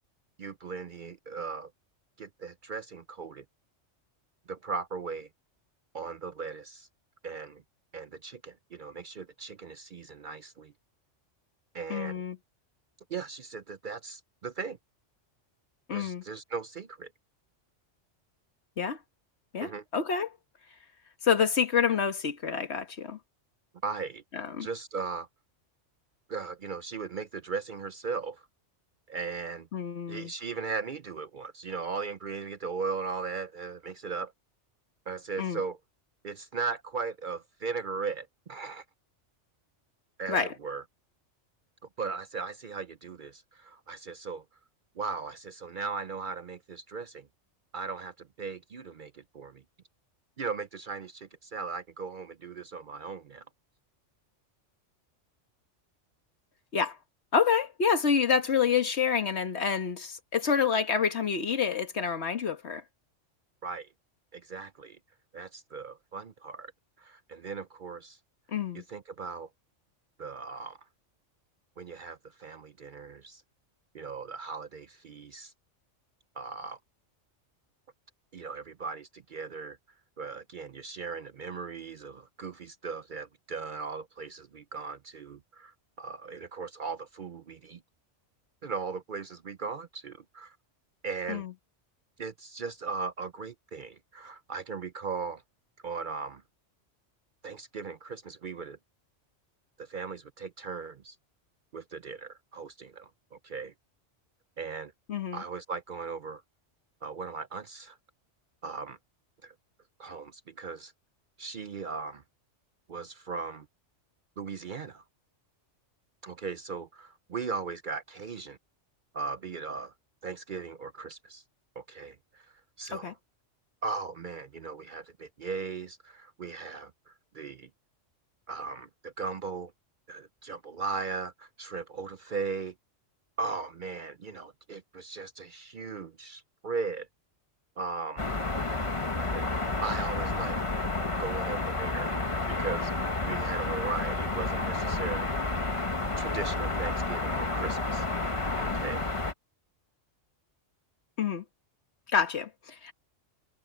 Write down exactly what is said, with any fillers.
You blend the uh, get that dressing coated the proper way on the lettuce and and the chicken. You know, make sure the chicken is seasoned nicely. And Mm, yeah, she said that that's the thing. There's mm. there's no secret. Yeah. Yeah. Mhm. Okay. So the secret of no secret, I got you. Right. Um, Just uh, uh, you know, she would make the dressing herself, and eh, mm, she even had me do it once. You know, all the ingredients, get the oil and all that, uh, mix it up. I said, mm, so it's not quite a vinaigrette, as it right. were. But I said, I see how you do this. I said, so wow. I said, so now I know how to make this dressing. I don't have to beg you to make it for me. You know, make the Chinese chicken salad. I can go home and do this on my own now. Yeah. Okay. Yeah, so you that's really is sharing and and and it's sort of like every time you eat it, it's gonna remind you of her. Right. Exactly. That's the fun part. And then, of course, you Mm, think about the um, when you have the family dinners, you know, the holiday feast, uh, you know, everybody's together. Well, again, you're sharing the memories of goofy stuff that we've done, all the places we've gone to, uh, and of course, all the food we've eaten and all the places we've gone to. And mm, it's just a, a great thing. I can recall on um, Thanksgiving and Christmas, we would the families would take turns with the dinner, hosting them. Okay, and I mhm, always like going over uh, one of my aunts' um, homes because she um, was from Louisiana. Okay, so we always got Cajun, uh, be it uh, Thanksgiving or Christmas. Okay, so okay. oh man, you know we have the beignets, we have the um, the gumbo, the jambalaya, shrimp etouffee. Oh man, you know it was just a huge spread. Um, And I always liked going over there because we had a variety. It wasn't necessarily traditional Thanksgiving or Christmas. Okay. Mhm, got you.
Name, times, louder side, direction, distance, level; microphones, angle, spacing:
voice 1, 0.4-1.7 2.2-3.4 4.5-5.3 5.9-6.9 7.2-7.6 7.9-10.7 11.7-12.2 13.1-14.8 15.9-17.1 19.6-19.8 23.8-24.2 24.6-25.3 26.3-28.4 29.1-29.7 30.1-34.3 35.1-35.8 36.2-38.8 40.2-40.8 42.0-44.4 45.0-47.3 47.7-49.6 50.4-53.4 63.6-63.9 64.3-65.0 65.3-66.7 67.0-68.2 68.7-69.5 70.2-70.8 71.8-73.4 73.9-75.5 76.4-76.8 78.3-79.8 80.2-87.8 88.6-90.6 91.0-91.5 92.2-95.4 95.8-96.4 97.4-98.8 99.8-101.2 101.7-103.7 104.6-104.9 105.3-106.4 107.0-108.0 108.6-109.0 109.4-109.5 110.0-110.9 111.4-112.2 112.9-113.7 114.4-115.0 116.2-118.6 119.1-119.9 120.2-121.4 121.8-122.5 122.8-123.2 123.8-127.7 128.5-129.7 130.1-132.7 133.4-137.1 137.8-138.3 139.2-139.5 139.8-140.6 141.2-142.1 142.5-142.9 143.2-145.3 146.2-148.1 148.6-149.0, right 5 dB, 50° right, 0.7 m, -38 dB
voice 2, 11.9-12.4 15.9-16.2 18.8-19.0 19.5-20.3 21.2-23.2 24.3-24.7 29.7-30.3 35.4-35.6 40.3-40.5 56.7-57.0 57.3-62.8 68.5-68.8 91.3-91.5 105.1-105.4 122.9-123.1 151.2-151.4 152.1-152.9, left 6 dB, 65° left, 1.6 m, -28 dB
City Ambience Distant Stereo, 138.2-149.3, left 3 dB, 25° left, 1.5 m, -30 dB
omnidirectional pair, 1.3 m